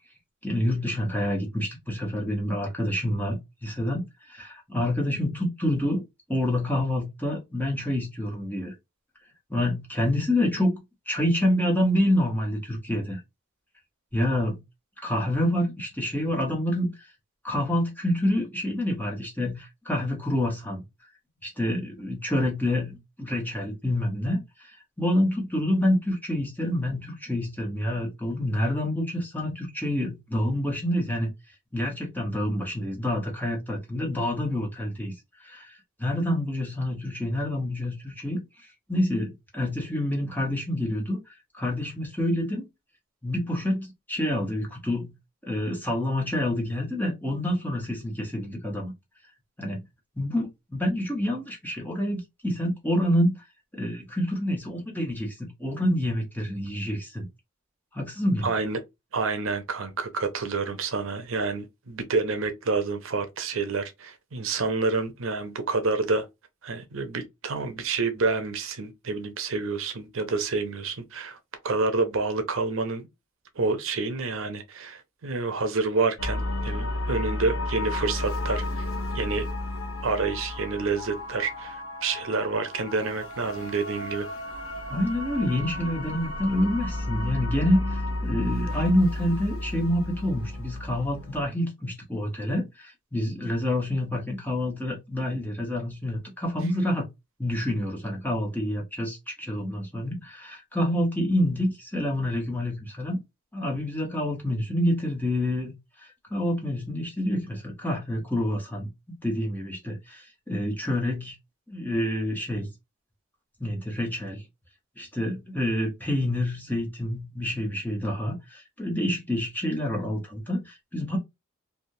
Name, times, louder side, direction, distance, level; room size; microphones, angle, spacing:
voice 1, 0.4-6.0 6.3-8.7 9.5-13.2 14.1-14.6 15.0-17.1 17.4-20.9 21.4-31.3 31.7-35.1 35.4-42.7 43.2-45.1 45.4-48.9 49.6-49.9 50.1-53.4 53.7-57.3 57.9-58.5 84.9-97.1 97.4-103.2 103.5-108.9 109.2-111.4 111.7-112.7 113.6-114.4 115.0-121.2, left 1 dB, 10° left, 1.2 m, -27 dB
voice 2, 58.4-58.8 59.1-66.3 66.6-71.4 71.6-73.1 73.6-78.9 79.1-79.5 80.0-84.3, right 4 dB, 70° right, 0.7 m, -28 dB
sound 1, 76.2-91.5, left 1 dB, 85° left, 0.8 m, -32 dB
3.4 x 2.5 x 2.6 m
head